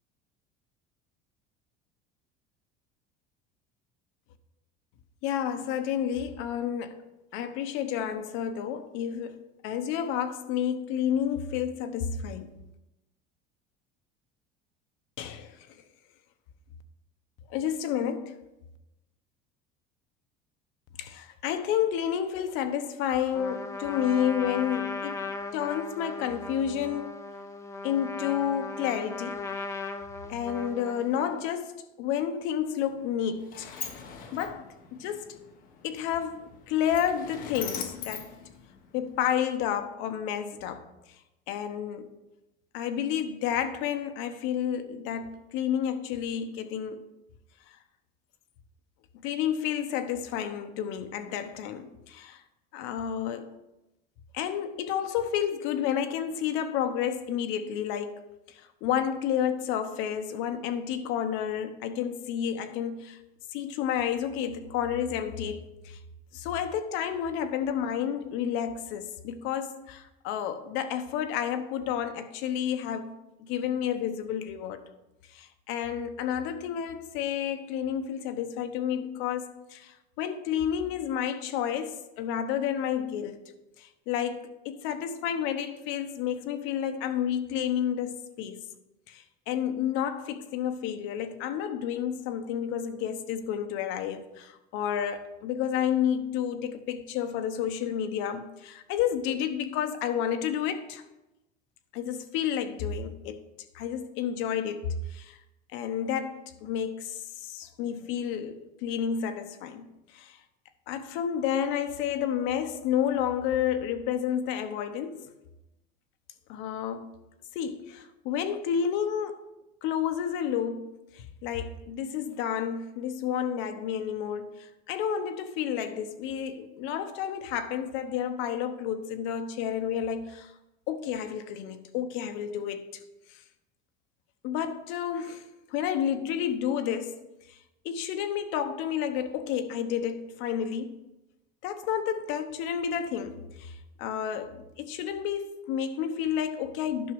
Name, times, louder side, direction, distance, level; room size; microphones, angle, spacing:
voice 1, 5.2-7.0 7.3-9.4 9.6-12.6 15.2-15.7 17.5-18.3 21.0-27.2 27.8-29.4 30.2-33.7 34.3-35.4 35.8-38.3 38.9-40.9 41.5-42.1 42.7-47.0 49.1-52.4 52.7-53.6 54.3-63.2 63.5-66.0 66.3-74.8 75.3-83.4 83.8-88.6 89.1-101.0 101.9-103.4 103.7-105.4 105.7-109.9 110.1-110.4 110.9-115.3 116.5-117.1 117.5-119.4 119.8-120.9 121.1-130.5 130.9-133.0 133.3-133.4 134.4-135.4 135.7-137.2 137.5-137.6 137.8-141.0 141.6-147.1, left 9 dB, 65° left, 0.9 m, -30 dB
Trumpet, 23.3-31.4, left 3 dB, 15° left, 0.5 m, -37 dB
Sliding door, 32.9-39.3, left 7 dB, 45° left, 1.2 m, -42 dB
10.5 x 6.2 x 4.6 m
cardioid pair, 165°, 21 cm